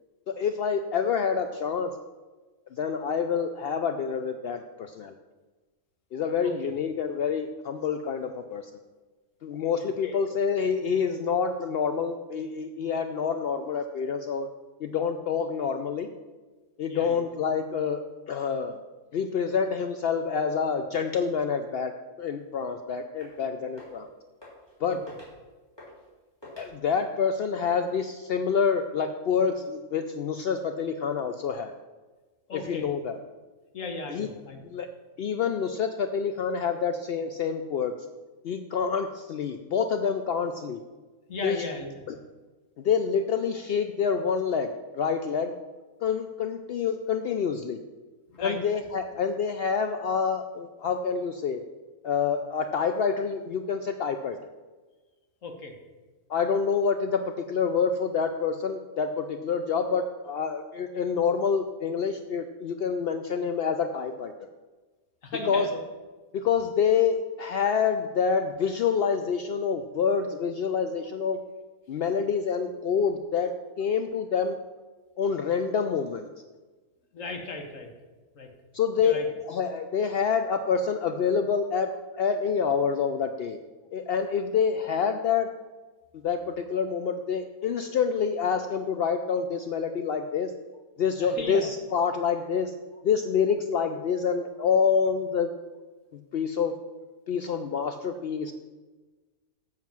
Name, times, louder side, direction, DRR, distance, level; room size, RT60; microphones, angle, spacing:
voice 1, 0.3-1.9 2.7-5.1 6.1-8.7 9.4-14.5 14.8-16.1 16.8-18.0 18.3-18.8 19.1-21.9 22.2-24.1 24.8-25.0 26.6-31.7 32.5-33.2 34.1-34.3 34.6-34.9 35.2-37.9 38.4-40.8 41.4-41.6 42.1-42.2 42.8-45.5 46.0-47.8 48.4-51.6 52.0-54.4 56.3-64.3 65.5-65.7 66.3-71.4 71.9-74.6 75.2-76.3 78.7-81.9 82.2-83.6 83.9-85.5 86.1-90.5 91.0-92.7 93.0-95.5 96.3-96.8 97.3-98.5, left 6 dB, 80° left, 7 dB, 0.5 m, -27 dB
voice 2, 16.9-17.2 32.5-32.9 33.7-34.6 41.3-41.9 48.3-48.6 55.4-55.7 65.2-65.8 77.1-77.9 78.4-78.5 79.0-79.2 91.2-91.6, left 3 dB, 60° left, 3 dB, 1.5 m, -36 dB
sound 1, 23.2-23.4 23.7-24.0 24.4-24.8 25.1-25.4 25.8-26.1 26.4-26.7, left 1 dB, 15° left, 3.3 m, -47 dB
7.6 x 7.3 x 5.9 m, 1.3 s
omnidirectional pair, 1.6 m